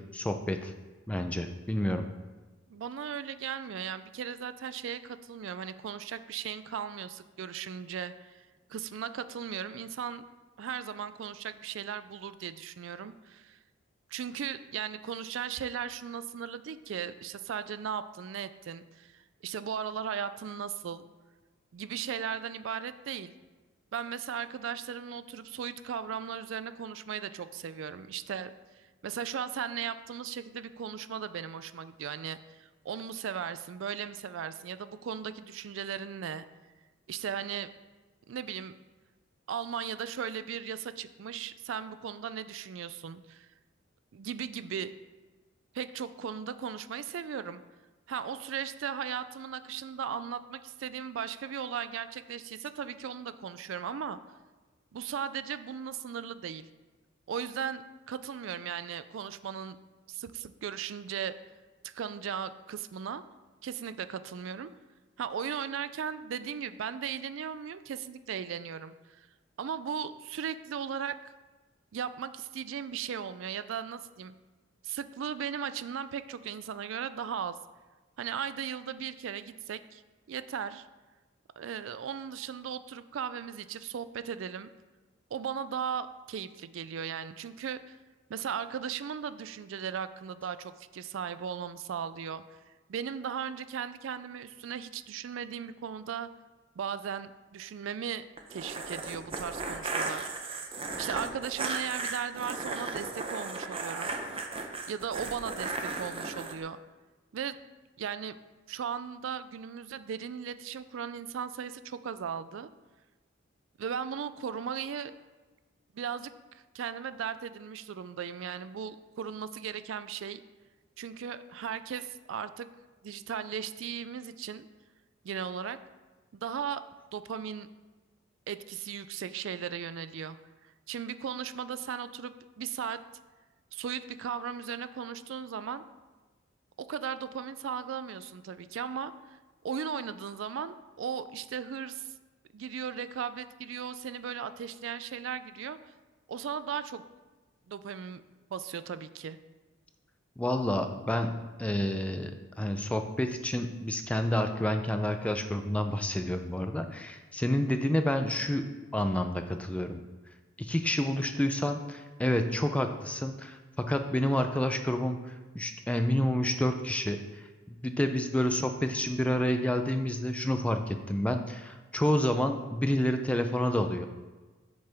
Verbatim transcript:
sohbet bence. Bilmiyorum. Bana öyle gelmiyor. Yani bir kere zaten şeye katılmıyorum. Hani konuşacak bir şeyin kalmıyor sık görüşünce kısmına katılmıyorum. İnsan her zaman konuşacak bir şeyler bulur diye düşünüyorum. Çünkü yani konuşacağın şeyler şununla sınırlı değil ki. İşte sadece ne yaptın, ne ettin, işte bu aralar hayatın nasıl gibi şeylerden ibaret değil. Ben mesela arkadaşlarımla oturup soyut kavramlar üzerine konuşmayı da çok seviyorum. İşte mesela şu an seninle yaptığımız şekilde bir konuşma da benim hoşuma gidiyor. Hani onu mu seversin, böyle mi seversin ya da bu konudaki düşüncelerin ne? İşte hani ne bileyim Almanya'da şöyle bir yasa çıkmış, sen bu konuda ne düşünüyorsun? Gibi gibi pek çok konuda konuşmayı seviyorum. Ha, o süreçte hayatımın akışında anlatmak istediğim başka bir olay gerçekleştiyse tabii ki onu da konuşuyorum ama bu sadece bununla sınırlı değil. O yüzden katılmıyorum yani konuşmanın sık sık görüşünce tıkanacağı kısmına. Kesinlikle katılmıyorum. Ha, oyun oynarken dediğim gibi ben de eğleniyor muyum? Kesinlikle eğleniyorum. Ama bu sürekli olarak yapmak isteyeceğim bir şey olmuyor ya da nasıl diyeyim? Sıklığı benim açımdan pek çok insana göre daha az. Hani ayda yılda bir kere gitsek yeter. Ee, onun dışında oturup kahvemizi içip sohbet edelim. O bana daha keyifli geliyor yani. Çünkü mesela arkadaşımın da düşünceleri hakkında daha çok fikir sahibi olmamı sağlıyor. Benim daha önce kendi kendime üstüne hiç düşünmediğim bir konuda bazen düşünmemi teşvik ediyor bu tarz konuşmalar. İşte arkadaşımın eğer bir derdi varsa ona destek olmuş oluyorum. Ya da o bana destek olmuş oluyor. Ve yani şu anda günümüzde derin iletişim kuran insan sayısı çok azaldı. Ve ben bunu korumayı birazcık kendime dert edinmiş durumdayım. Yani bu korunması gereken bir şey. Çünkü herkes artık dijitalleştiğimiz için genel olarak daha dopamin etkisi yüksek şeylere yöneliyor. Şimdi bir konuşmada sen oturup bir saat soyut bir kavram üzerine konuştuğun zaman o kadar dopamin salgılamıyorsun tabii ki ama oyun oynadığın zaman o işte hırs giriyor, rekabet giriyor, seni böyle ateşleyen şeyler giriyor. O sana daha çok dopamin basıyor tabii ki. Valla ben eee, hani sohbet için biz kendi ark ben kendi arkadaş grubundan bahsediyorum bu arada. Senin dediğine ben şu anlamda katılıyorum. İki kişi buluştuysan evet çok haklısın. Fakat benim arkadaş grubum üç- e, minimum üç dört kişi. Bir de biz böyle sohbet için bir araya geldiğimizde şunu fark ettim ben. Çoğu zaman birileri telefona dalıyor.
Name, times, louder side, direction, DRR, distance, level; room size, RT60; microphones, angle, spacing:
voice 1, 0.1-0.7 1.1-2.0 150.4-152.3 152.6-158.6 158.9-160.0 160.6-167.2 167.7-174.1, left 1 dB, 5° left, 6 dB, 0.4 m, -29 dB
voice 2, 2.7-10.2 10.6-13.6 14.1-21.1 21.7-23.3 23.9-28.5 29.0-36.5 37.1-37.7 38.3-38.7 39.5-43.5 44.1-44.9 45.7-47.6 48.1-54.2 54.9-56.7 57.3-59.8 60.1-61.4 61.8-63.2 63.6-64.7 65.2-69.3 69.6-71.2 71.9-74.3 74.8-77.6 78.2-80.0 80.3-80.9 81.6-84.7 85.3-88.0 88.3-92.4 92.9-96.3 96.8-98.2 98.5-104.1 104.9-106.8 107.3-107.6 108.0-108.4 108.7-112.7 113.8-115.1 115.9-120.4 121.0-122.7 123.0-124.7 125.2-125.8 126.3-126.8 127.1-127.7 128.5-130.4 130.9-133.0 133.7-135.8 136.8-139.4 139.6-142.1 142.5-145.9 146.3-147.0 147.7-148.2 148.5-149.4, right 8 dB, 75° right, 14 dB, 0.4 m, -37 dB
sound 1, 98.4-106.5, right 3 dB, 30° right, 0.7 m, -35 dB
8.1 x 6.6 x 3.4 m, 1.3 s
head